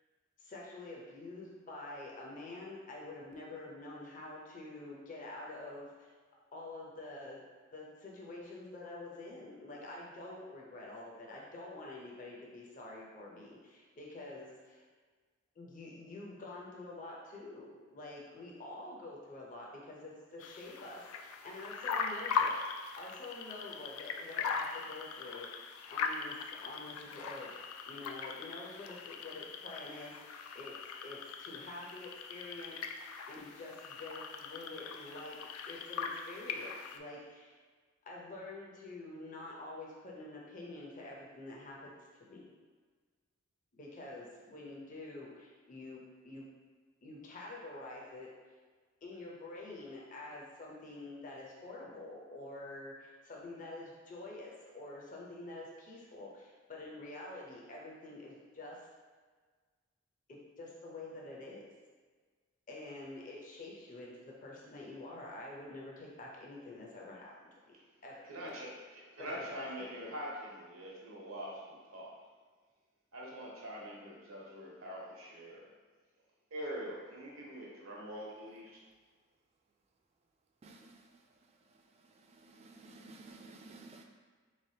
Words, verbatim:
sexually abused by a man, I would have never have known how to get out of all of the the situations that I was in. Like, I don't regret all of it. I don't want anybody to be sorry for me because you you've gone through a lot too. Like, we all go through a lot because it's to shape us, and our soul knows it. Our soul knows what it what it has to go through on this on this earth. You know, we know what its what its plan is. It's it's to have the experience and just go through it like it's an experience. Like, I've learned to not always put an opinion to everything that happens to me because when you do, you you you categorize it in your brain as something that is horrible or something that is joyous or something that is peaceful. But in reality, everything is just it's just the way that it is. And it shapes you into the person that you are. I would never take back anything that's ever happened to me, ever, Can I ch- can I ever. chime in here? Hi, Kimberly. It's been a while since we talked. I just want to chime in here because that was a very powerful share. Ariel, can you give me a drum roll, please?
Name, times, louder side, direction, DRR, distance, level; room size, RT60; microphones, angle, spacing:
voice 1, 0.4-6.1 6.5-7.4 7.7-14.8 15.6-22.5 23.0-27.5 27.9-30.7 31.0-37.6 38.0-42.5 43.7-46.5 47.0-48.3 49.0-58.9 60.3-61.6 62.7-67.8 68.0-68.1 69.2-69.5 69.8-70.1, left 2 dB, 40° left, -3 dB, 0.6 m, -47 dB
sound 1, 20.4-37.0, left 5 dB, 85° left, 0.3 m, -40 dB
voice 2, 68.3-72.1 73.1-75.7 76.5-78.8, equal, 80° right, -3 dB, 0.9 m, -44 dB
voice 3, 80.6-84.0, right 3 dB, 30° right, 3 dB, 0.3 m, -55 dB
3.5 x 3.2 x 2.7 m, 1.5 s
head